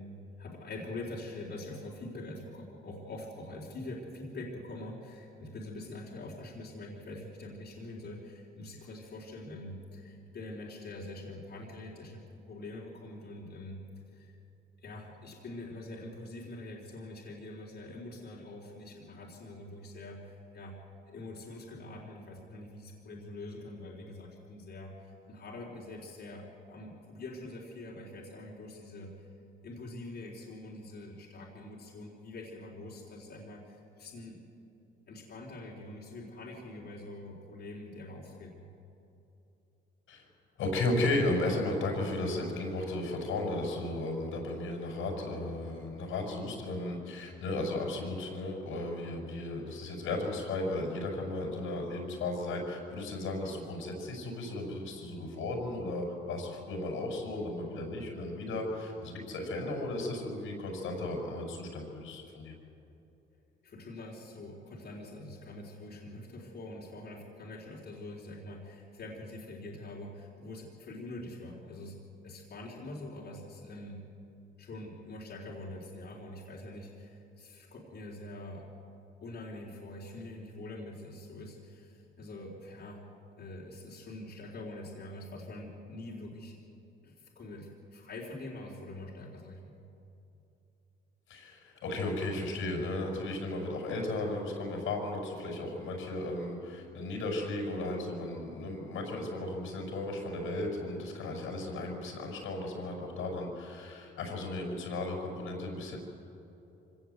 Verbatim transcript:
habe ein Problem festgestellt, was ich auch Feedback als bekomme, auch oft auch als Feedback bekomme. Ich bin so ein bisschen aktuell aufgeschmissen, weil ich nicht weiß, wie ich damit richtig umgehen soll. Ich muss dir quasi vorstellen, ich bin ein Mensch, der sehr schnell in Panik gerät, sehr schnell Probleme bekommt und ähm, ja, ich bin immer sehr impulsiv in der Reaktion, ich reagiere immer sehr emotional drauf, nicht rational, also wirklich sehr ja, emotionsgeladen und ich weiß auch nicht, wie ich das Problem so lösen kann, weil wie gesagt, ich bin sehr und hadere mit mir selbst sehr am Probieren schon sehr viel, aber ich werde sagen, bloß diese impulsiven Reaktionen, diese starken Emotionen, wie werde ich immer los, dass ich einfach ein bisschen entspannter reagiere und nicht so viel Panik kriege bei so Problemen, die einfach auftreten. Okay, okay, ähm, erst einmal danke für das entgegengebrachte Vertrauen, dass du ähm, da bei mir nach Rat, äh, nach Rat suchst. Ähm, ne, also absolut, ne, wir, wir, das ist jetzt wertungsfrei, weil jeder kann mal in so einer Lebensphase sein. Würdest du denn sagen, dass du grundsätzlich so bist oder bist du so geworden oder warst du früher mal auch so und dann mal wieder nicht und dann wieder? Also gibt es eine Veränderung oder ist das irgendwie ein konstanter äh, Zustand würdest du von dir? Ich würde schon sagen, dass es so konstant ist. Also es kam jetzt wirklich schon öfter vor und es war auch in der Vergangenheit schon öfter so, dass ich sag mal, sehr impulsiv reagiert habe, obwohl es völlig unnötig war. Also es, es war nicht immer so, aber es ist ähm, schon immer stärker geworden in den letzten Jahren und ich weiß ja nicht, es kommt mir sehr unangenehm vor. Ich fühle mich nicht wohl damit, dass es so ist. Also ja, äh, es ist schon stärker geworden in den letzten Jahren. Es war zwar nie wirklich komplett frei von dem, aber es wurde immer stärker, sag ich mal. Okay, okay, ich verstehe. Ne? Natürlich, ne, man wird auch älter, ne? Es kommen Erfahrungen dazu, vielleicht auch manche ähm, Niederschläge oder halt so, man, ne? Manchmal ist man auch ein bisschen enttäuscht von der Welt und das kann sich alles in einem ein bisschen anstauen, dass man halt auch da dann einfach so eine emotionale Komponente ein bisschen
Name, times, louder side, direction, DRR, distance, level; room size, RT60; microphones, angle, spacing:
voice 1, 0.4-13.8 14.1-14.3 14.8-20.8 21.1-29.1 29.6-34.4 35.1-38.6 63.6-74.0 74.6-78.6 79.2-83.0 83.4-86.6 87.0-89.8, left 2 dB, 55° left, -3 dB, 3.8 m, -44 dB
voice 2, 40.6-62.5 91.3-106.0, left 2 dB, 85° left, 2 dB, 5.5 m, -35 dB
25.0 x 17.5 x 8.1 m, 2.9 s
cardioid pair, 90°, 20 cm